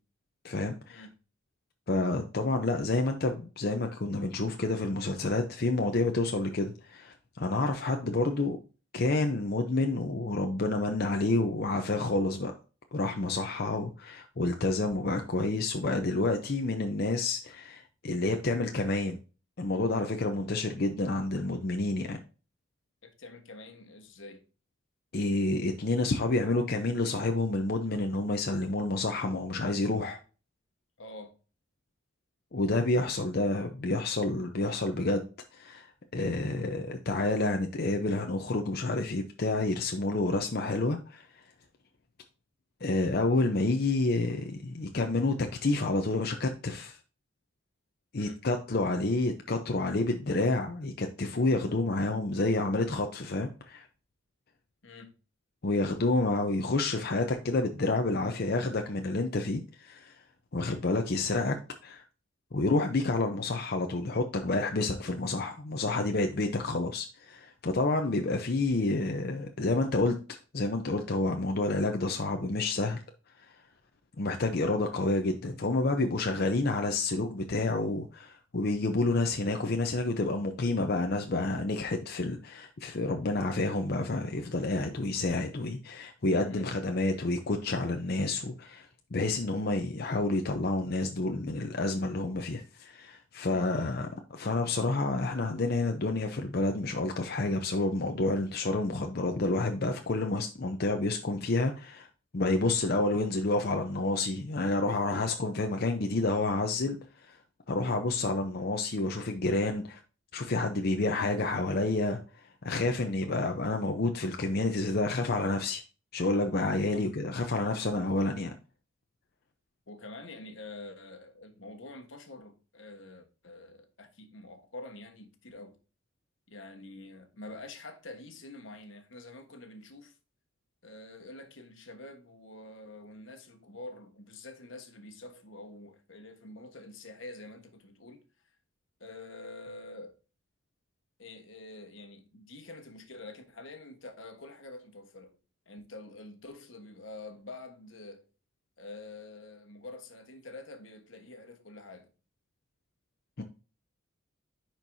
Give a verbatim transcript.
فاهم؟ مم. فطبعا لا، زي ما انت زي ما كنا بنشوف كده في المسلسلات، في مواضيع بتوصل لكده. انا اعرف حد برضو كان مدمن وربنا من عليه وعافاه خالص بقى، راح مصحة و- والتزم وبقى كويس، وبقى دلوقتي من الناس اللي هي بتعمل كمائن. الموضوع ده على فكرة منتشر جدا عند المدمنين يعني. بتعمل كمان ازاي؟ إيه، اتنين اصحابي يعملوا كمين لصاحبهم المدمن ان هم يسلموه المصحة، ما هو مش عايز يروح. اه. وده بيحصل، ده بيحصل بيحصل بجد. اه تعالى هنتقابل هنخرج مش عارف ايه بتاع، يرسموا له رسمة حلوة. اه اول ما يجي آه، يكملوا تكتيف على طول يا باشا، كتف. مم. يتكتلوا عليه، يتكتروا عليه بالدراع، يكتفوه ياخدوه معاهم زي عملية خطف، فاهم؟ مم. وياخدوه معاه ويخش في حياتك كده بالدراع بالعافية، ياخدك من اللي انت فيه، واخد بالك، يسرقك ويروح بيك على المصحة على طول، يحطك بقى يحبسك في المصحة، المصحة دي بقت بيتك خلاص. فطبعا بيبقى فيه آه، زي ما انت قلت زي ما انت قلت هو موضوع العلاج ده صعب مش سهل، ومحتاج إرادة قوية جدا. فهم بقى بيبقوا شغالين على السلوك بتاعه، وبيجيبوا له ناس هناك، وفي ناس هناك بتبقى مقيمة بقى، ناس بقى نجحت في, ال... في ربنا عافاهم بقى، فيفضل قاعد ويساعد وي... ويقدم مم. خدمات ويكوتش على الناس و... بحيث ان هم يحاولوا يطلعوا الناس دول من الأزمة اللي هم فيها. ف... فانا بصراحة احنا عندنا هنا الدنيا في البلد مش ألطف حاجة بسبب موضوع انتشار المخدرات ده. الواحد بقى في كل مس- منطقة بيسكن فيها بقى يبص الأول وينزل يقف على النواصي. يعني أنا أروح أروح أسكن في مكان جديد أهو أعزل، أروح أبص على النواصي وأشوف الجيران، أشوف في حد بيبيع حاجة حواليا. أخاف إن يبقى أبقى أنا موجود في الكوميونيتيز ده، أخاف على نفسي، مش هقول لك بقى عيالي وكده، أخاف على نفسي أنا أولا يعني. وكمان يعني آه الموضوع انتشر آه آه أكيد مؤخرا يعني كتير قوي. يعني ما بقاش حتى ليه سن معين. يعني احنا زمان كنا بنشوف آه، يقول لك الشباب و- والناس الكبار، وبالذات الناس اللي بيسافروا او في في المناطق السياحيه زي ما انت كنت بتقول. آه، إيه- إيه، يعني دي كانت المشكله. لكن حاليا انت كل حاجه بقت متوفره. انت ال- الطفل بيبقى بعد آه، مجرد سنتين ثلاثه بتلاقيه عرف كل حاجه.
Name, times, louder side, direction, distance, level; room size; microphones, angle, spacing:
voice 1, 0.4-1.1 1.9-8.6 8.9-12.5 12.9-19.2 19.6-22.2 25.1-30.2 32.5-35.2 35.5-41.3 42.8-47.0 48.1-53.9 55.6-60.1 60.5-61.6 61.8-62.0 62.5-73.0 74.2-88.9 89.1-102.1 102.3-107.0 107.2-107.4 107.7-110.0 110.3-115.8 116.1-118.5 153.4-153.5, left 2 dB, 50° left, 0.7 m, -29 dB
voice 2, 23.0-24.4 31.0-31.3 48.1-48.4 54.8-55.1 76.6-76.8 86.5-86.7 93.4-93.7 116.9-117.1 119.9-125.8 126.5-130.1 130.8-138.2 139.0-140.2 141.2-145.4 145.7-148.2 148.8-152.1, left 2 dB, 75° left, 1.2 m, -46 dB
10.0 x 4.5 x 2.7 m
head